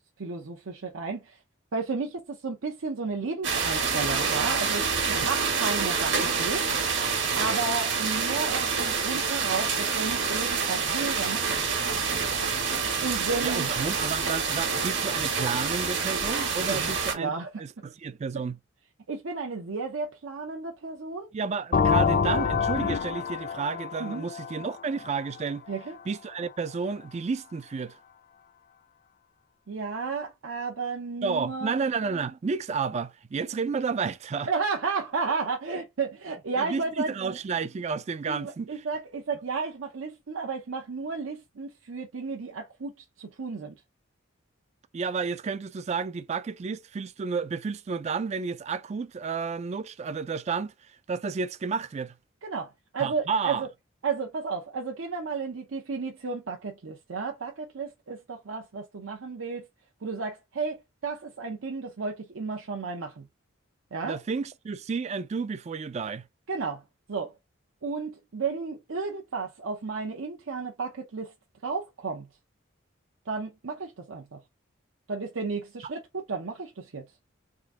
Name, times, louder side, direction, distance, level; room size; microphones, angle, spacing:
voice 1, 0.2-1.4 1.7-6.7 7.4-11.6 13.0-13.7 16.7-17.5 19.1-21.3 24.0-24.3 25.7-26.0 29.7-31.8 34.5-37.1 38.3-42.9 43.2-43.7 52.4-53.7 54.0-59.7 60.0-63.3 63.9-64.2 66.5-66.8 67.1-67.3 67.8-71.3 71.6-72.3 73.3-74.4 75.1-77.0, right 4 dB, 80° right, 0.7 m, -33 dB
Hail Storm, 3.4-17.1, right 5 dB, 60° right, 1.2 m, -27 dB
voice 2, 13.4-17.3 17.6-18.6 21.3-25.6 26.1-28.0 31.2-34.5 36.6-38.7 44.9-50.7 51.1-52.1 53.0-53.6 64.0-66.2, right 5 dB, 35° right, 0.3 m, -31 dB
sound 1, 21.7-25.4, left 5 dB, 45° left, 0.4 m, -26 dB
3.7 x 2.6 x 3.5 m
head